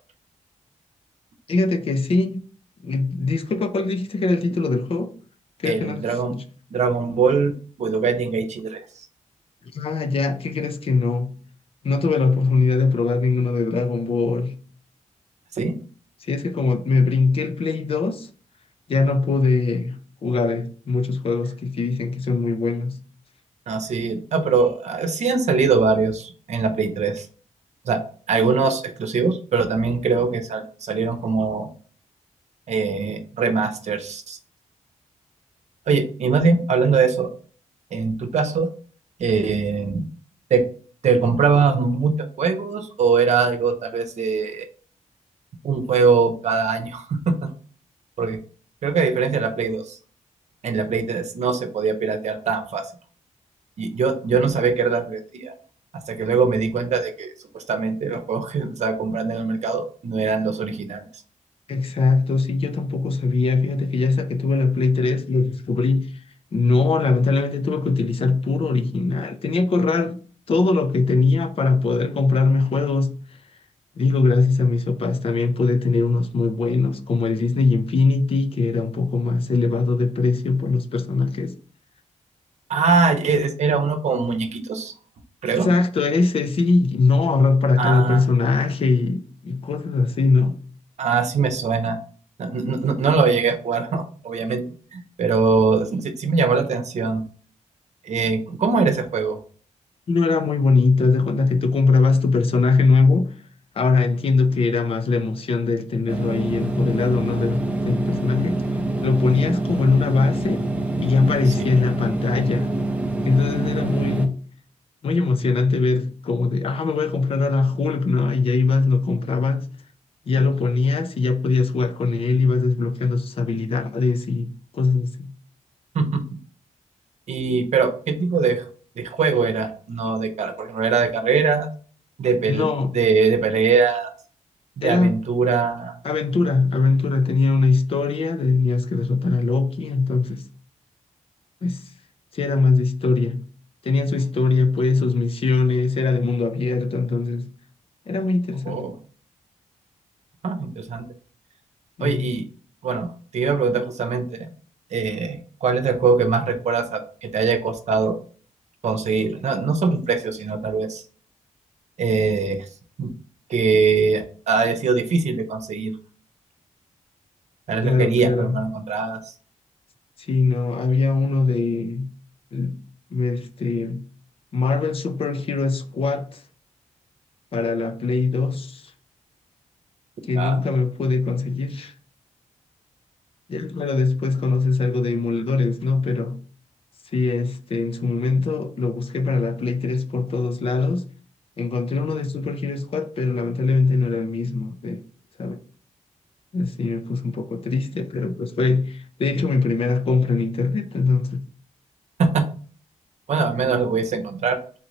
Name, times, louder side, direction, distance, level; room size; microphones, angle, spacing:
voice 1, 1.5-2.4 2.8-5.1 5.6-6.0 6.3-6.4 9.7-11.4 11.8-14.6 16.3-18.3 18.9-23.0 61.7-66.1 66.5-70.2 70.5-73.2 74.0-81.6 85.5-90.6 100.1-103.3 103.8-108.6 109.0-110.7 111.0-112.8 113.2-114.4 115.0-119.7 120.3-125.3 132.5-133.0 134.8-135.2 136.0-140.5 141.6-141.8 142.3-143.5 143.8-147.5 148.1-148.8 152.0-152.3 167.8-168.6 170.3-172.1 172.5-172.8 173.1-174.1 174.5-176.3 177.5-178.8 180.3-181.9 183.5-186.4 187.1-191.0 191.6-195.0 195.4-195.6 196.5-201.4, left 4 dB, 45° left, 0.6 m, -21 dB
voice 2, 5.6-6.3 6.7-8.8 15.6-15.8 23.7-27.3 27.8-28.0 28.3-31.7 32.7-34.4 35.9-37.3 37.9-38.7 39.2-40.1 40.5-40.6 41.0-42.1 42.4-44.7 45.6-47.5 48.2-48.4 48.8-50.0 50.6-52.8 53.8-55.5 56.1-61.1 82.7-84.9 85.4-85.7 87.8-88.2 91.0-92.0 92.4-97.2 98.0-99.4 111.5-111.7 125.9-126.2 127.3-128.7 129.0-131.7 132.2-132.7 132.9-134.1 134.8-136.0 148.7-148.9 150.4-151.1 152.0-152.4 152.8-154.5 154.9-158.2 158.8-161.0 162.0-162.6 163.0-163.1 163.5-165.9 167.7-169.2 180.4-180.6 202.2-202.5 203.3-204.6, right 5 dB, 60° right, 0.7 m, -22 dB
sound 1, 106.1-114.3, right 2 dB, 10° right, 0.6 m, -25 dB
4.2 x 3.1 x 3.9 m
wide cardioid pair, 175°, 13 cm